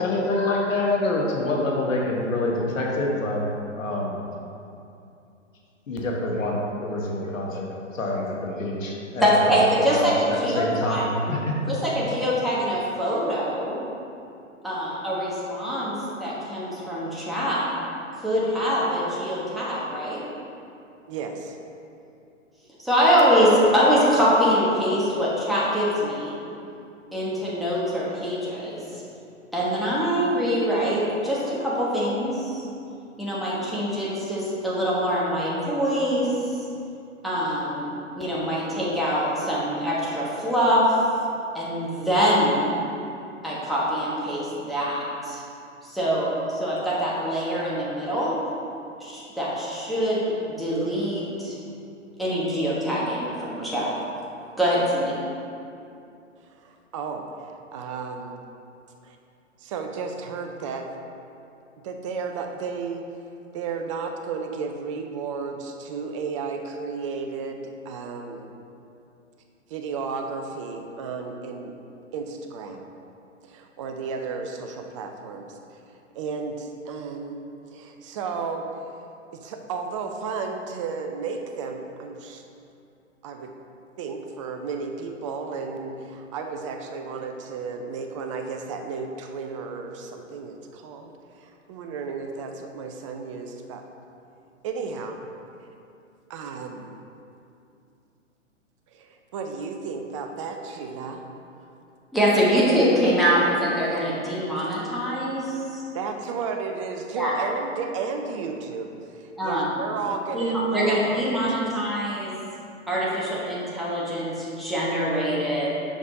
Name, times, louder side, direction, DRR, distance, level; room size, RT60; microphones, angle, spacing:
voice 1, 0.0-3.4 3.8-4.2 5.9-11.6, left 2 dB, 80° left, -1 dB, 1.4 m, -26 dB
voice 2, 9.2-11.1 11.7-13.8 14.6-17.7 18.2-20.2 22.8-26.3 27.1-29.0 29.5-32.6 33.2-36.3 37.2-37.9 38.1-41.1 41.5-42.7 43.4-45.4 45.8-48.3 49.0-51.6 52.2-53.9 54.6-55.2 102.1-105.8 107.1-107.3 109.4-109.7 110.3-112.4 112.9-115.7, equal, ahead, -8 dB, 1.1 m, -24 dB
voice 3, 21.1-21.6 56.4-58.4 59.0-59.2 59.6-60.9 61.8-63.1 63.5-68.5 69.7-71.7 72.1-72.9 73.4-75.6 76.2-77.4 77.7-78.7 79.3-82.4 83.2-83.5 84.0-93.8 94.6-95.2 96.3-96.9 98.9-101.2 105.9-111.4, right 5 dB, 25° right, 4 dB, 0.4 m, -33 dB
7.1 x 4.9 x 4.0 m, 2.6 s
hypercardioid pair, 130°, 38 cm